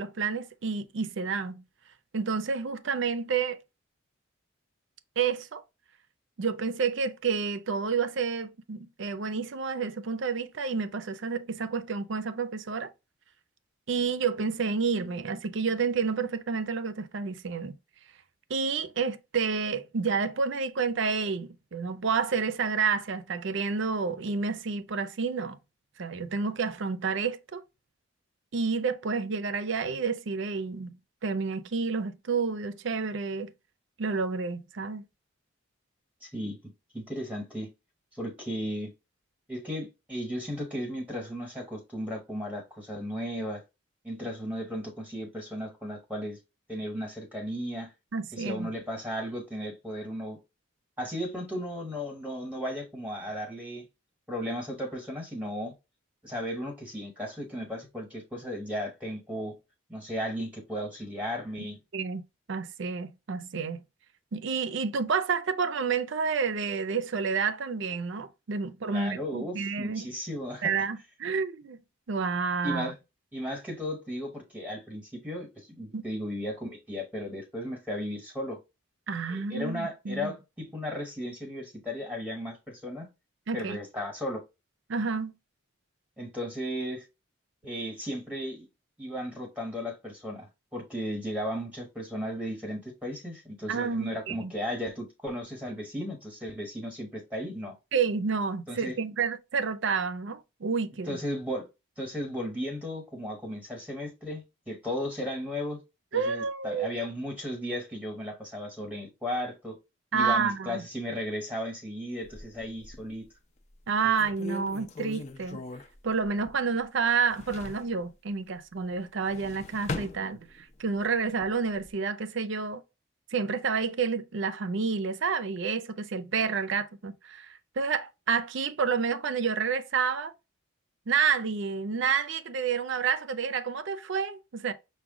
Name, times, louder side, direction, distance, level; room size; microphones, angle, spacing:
voice 1, 0.0-1.6 2.1-3.6 5.2-5.6 6.4-12.9 13.9-17.8 18.5-25.6 26.0-27.6 28.5-31.0 31.2-33.5 34.0-35.0 48.1-48.7 61.9-62.2 62.5-63.8 64.3-70.1 70.6-71.8 72.1-72.9 75.9-76.0 79.1-80.3 83.5-83.8 84.9-85.3 93.7-94.5 97.9-101.2 106.1-106.9 110.1-110.8 113.9-115.6 116.0-122.8 123.3-130.3 131.1-134.7, right 5 dB, 60° right, 0.5 m, -29 dB
voice 2, 36.2-37.7 38.1-38.9 39.5-43.6 44.0-46.4 46.7-47.9 48.3-50.4 51.0-53.9 54.3-55.7 56.2-59.5 59.9-61.8 68.9-70.7 72.6-72.9 73.3-78.6 79.3-83.1 83.5-84.4 86.2-87.1 87.6-88.7 89.0-97.8 98.7-99.0 101.0-101.7 102.0-105.8 106.1-109.8 110.1-113.3, equal, 5° right, 1.0 m, -35 dB
sound 1, 112.2-113.2 113.7-113.8 114.2-116.8 117.1-117.9 119.1-120.8 121.3-121.9, left 3 dB, 35° left, 0.5 m, -40 dB
6.0 x 2.2 x 3.6 m
head